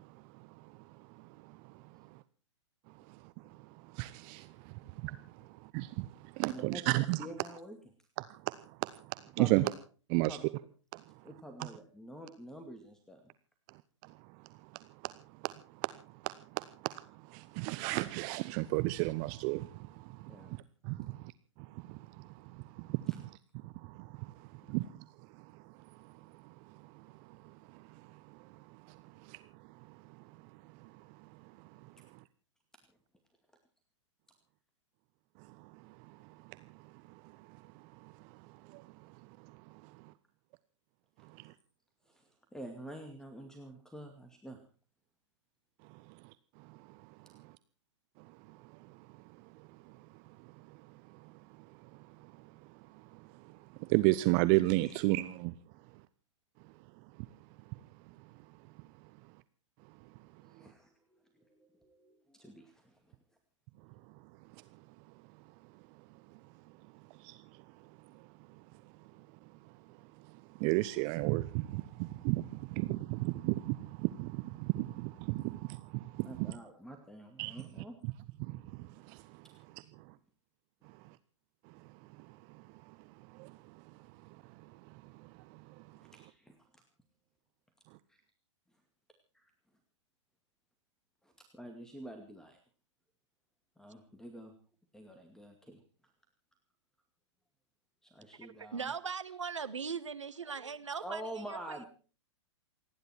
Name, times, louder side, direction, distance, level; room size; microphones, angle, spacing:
voice 1, 3.9-5.2 5.6-7.3 8.2-9.6 10.1-10.4 10.9-11.0 11.6-11.7 15.0-15.1 15.4-15.5 15.8-15.9 16.2-17.0 17.3-20.6 20.8-21.3 21.6-23.2 23.6-25.0 26.0-26.1 26.4-26.5 27.7-27.9 28.9-29.4 35.6-35.7 36.1-36.2 38.0-38.1 38.7-38.9 41.4-41.5 46.7-46.8 51.2-51.3 53.8-55.5 67.2-67.4 70.6-76.6 77.4-77.6 78.4-79.4 83.3-83.6 85.2-85.3, right 21 dB, 35° right, 0.7 m, -33 dB
voice 2, 6.5-7.8 9.4-9.7 10.3-10.4 11.2-13.2 20.3-20.6 23.1-23.2 24.6-24.7 42.1-44.6 54.8-55.0 60.4-63.2 76.2-77.9 86.1-86.7 88.1-88.2 89.3-89.5 91.2-92.6 93.8-94.5 94.9-95.8 98.0-98.9 101.0-101.9, right 1 dB, 5° left, 2.2 m, -48 dB
voice 3, 98.4-101.8, right 6 dB, 75° right, 1.4 m, -40 dB
28.0 x 10.5 x 4.5 m
figure-of-eight pair, 105°, 16 cm